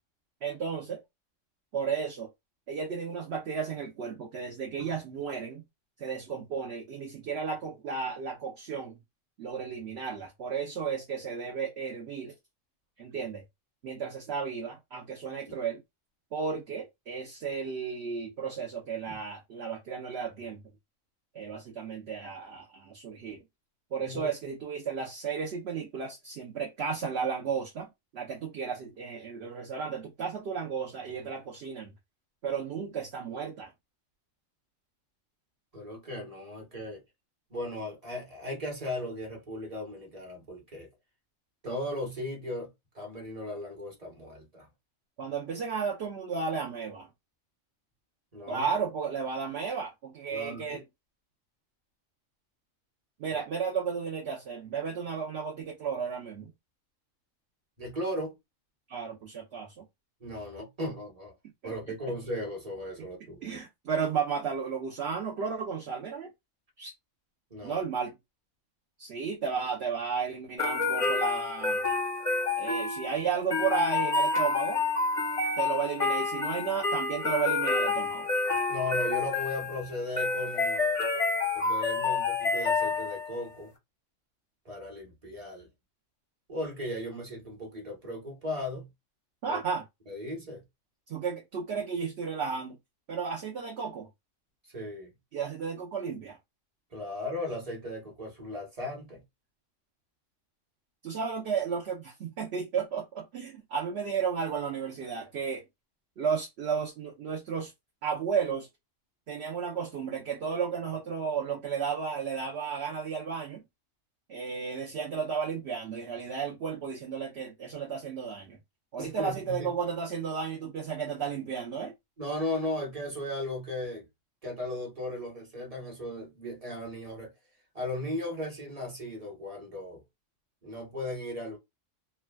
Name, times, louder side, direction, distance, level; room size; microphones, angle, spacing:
voice 1, 0.4-1.0 1.7-2.3 2.7-5.6 6.0-9.0 9.4-12.3 13.0-13.4 13.8-15.8 16.3-20.6 21.3-23.4 23.9-31.9 32.4-33.7 45.2-47.1 48.5-50.8 53.2-56.5 58.9-59.8 61.6-61.7 63.4-66.3 66.8-66.9 67.6-68.1 69.0-71.8 72.6-74.8 75.6-78.3 89.4-89.8 91.1-92.8 93.1-94.1 95.3-96.4 101.0-105.6 106.2-107.7 108.0-108.7 109.3-113.6 114.3-118.6 118.9-121.9, right 6 dB, 60° right, 0.8 m, -33 dB
voice 2, 35.7-37.0 37.5-40.9 41.6-42.7 42.9-44.7 48.3-48.7 50.3-50.8 53.3-53.4 57.8-58.4 60.2-61.3 61.6-63.6 67.5-67.8 78.7-80.9 81.5-83.7 84.6-85.7 86.5-88.9 89.5-89.6 90.1-90.6 94.6-95.1 96.9-99.2 119.0-119.7 122.2-124.0 124.4-127.3 127.7-130.0 130.6-131.6, left 1 dB, 30° right, 1.0 m, -37 dB
sound 1, 70.6-83.4, left 3 dB, 35° left, 0.6 m, -28 dB
3.2 x 2.2 x 2.2 m
omnidirectional pair, 1.3 m